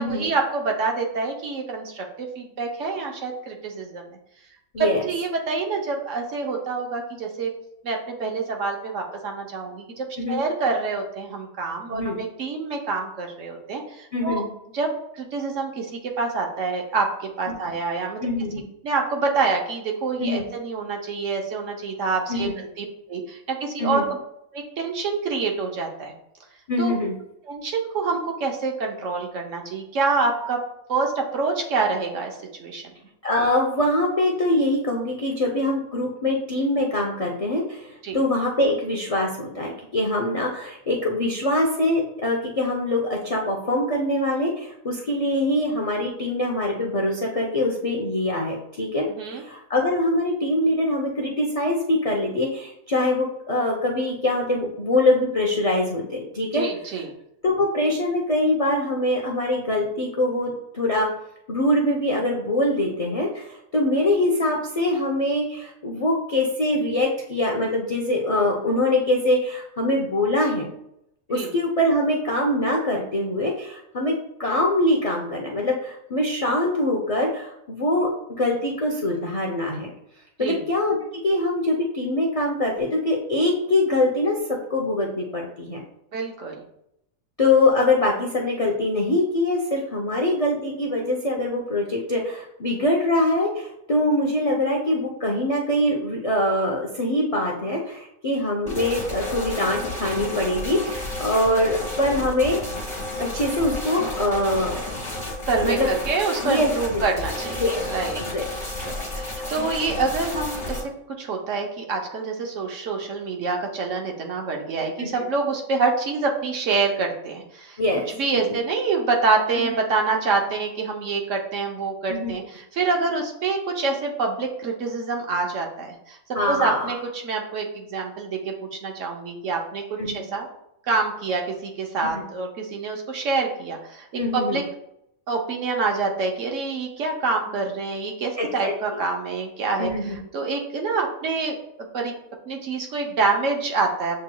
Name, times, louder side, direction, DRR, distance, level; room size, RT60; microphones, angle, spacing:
voice 1, 0.0-4.1 4.8-7.5 7.8-14.4 14.7-15.9 16.2-17.1 17.4-18.2 18.8-24.2 24.5-26.1 26.8-26.9 27.5-30.6 30.9-32.9 38.0-38.2 49.2-49.4 56.5-57.1 64.0-64.1 71.3-71.5 80.4-80.6 86.1-86.6 105.5-108.2 108.8-109.2 109.5-110.8 111.2-117.8 118.1-126.2 126.5-128.5 128.8-130.5 130.9-134.1 134.3-134.6 135.3-141.6 141.9-142.1 142.5-144.2, right 4 dB, 65° right, 2 dB, 1.1 m, -26 dB
voice 2, 14.1-14.5 18.2-18.6 20.2-20.4 22.3-22.5 23.8-24.0 26.7-27.1 33.2-49.0 49.4-56.7 57.4-61.1 61.5-70.7 71.3-78.1 78.4-79.9 80.4-81.0 81.2-85.8 87.4-102.6 103.2-105.0 105.6-105.9 106.4-107.0 107.6-107.8 108.1-108.5 115.0-115.1 117.8-118.1 118.5-118.6 122.1-122.3 126.3-126.9 130.0-130.2 134.2-134.6 138.4-139.0 139.8-140.2, left 1 dB, 60° left, -1 dB, 0.3 m, -23 dB
sound 1, 98.7-110.8, left 2 dB, 15° left, 1.3 m, -32 dB
7.3 x 3.0 x 2.2 m, 0.78 s
omnidirectional pair, 1.5 m